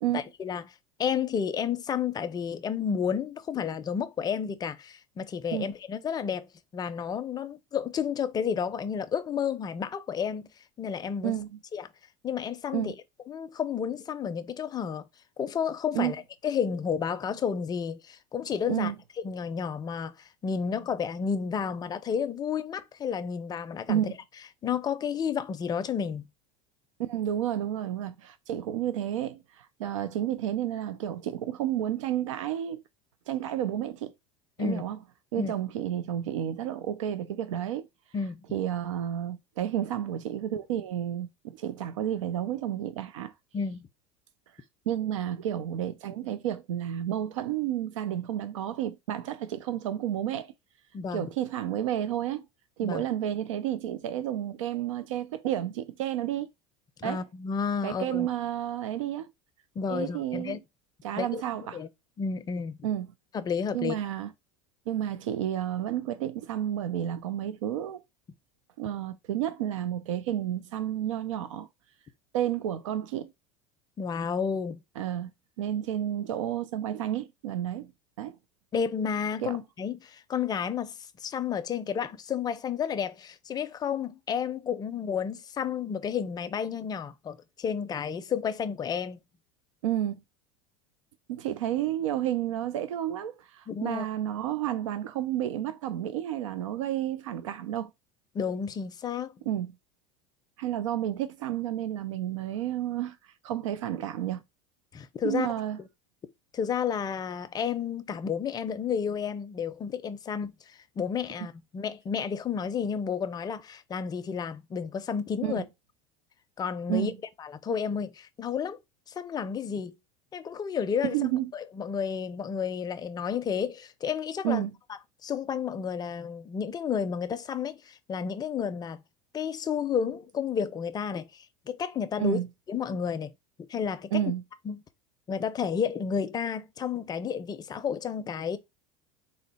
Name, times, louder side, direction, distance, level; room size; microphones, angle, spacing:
voice 1, 0.1-0.6 1.0-10.5 10.8-11.3 11.7-11.9 12.2-12.9 13.3-15.0 15.4-16.2 16.4-18.9 19.2-24.0 24.6-26.2 34.6-34.8 35.4-35.5 38.1-38.4 43.5-43.9 50.9-51.3 52.8-53.0 57.0-58.3 59.8-60.6 61.2-61.4 61.7-61.9 62.2-62.9 63.3-64.0 74.0-74.8 78.7-89.2 93.7-94.1 98.3-99.3 104.9-105.5 106.5-115.6 116.6-117.1 117.4-118.8 119.2-119.9 120.3-121.2 121.5-124.6 125.2-129.0 129.3-132.4 132.7-133.3 133.7-134.3 134.6-134.8 135.3-138.6, left 7 dB, 25° left, 0.5 m, -31 dB
voice 2, 27.1-32.8 33.3-34.1 34.6-35.0 35.3-37.9 38.5-43.3 44.9-50.5 51.1-52.4 52.8-56.5 57.0-57.2 57.8-59.3 59.9-60.6 61.0-61.8 62.8-63.1 63.7-64.3 64.9-68.0 68.8-71.7 72.3-73.3 75.0-75.3 75.6-77.9 78.2-78.4 79.4-79.6 89.8-90.2 91.3-97.9 99.5-99.7 100.6-104.4 105.2-105.8 111.4-111.5 115.4-115.6 116.9-117.1 121.0-121.5 124.4-124.8 132.2-132.5 134.1-134.4, right 11 dB, 85° right, 0.4 m, -31 dB
3.7 x 2.0 x 4.1 m
hypercardioid pair, 95°, 16 cm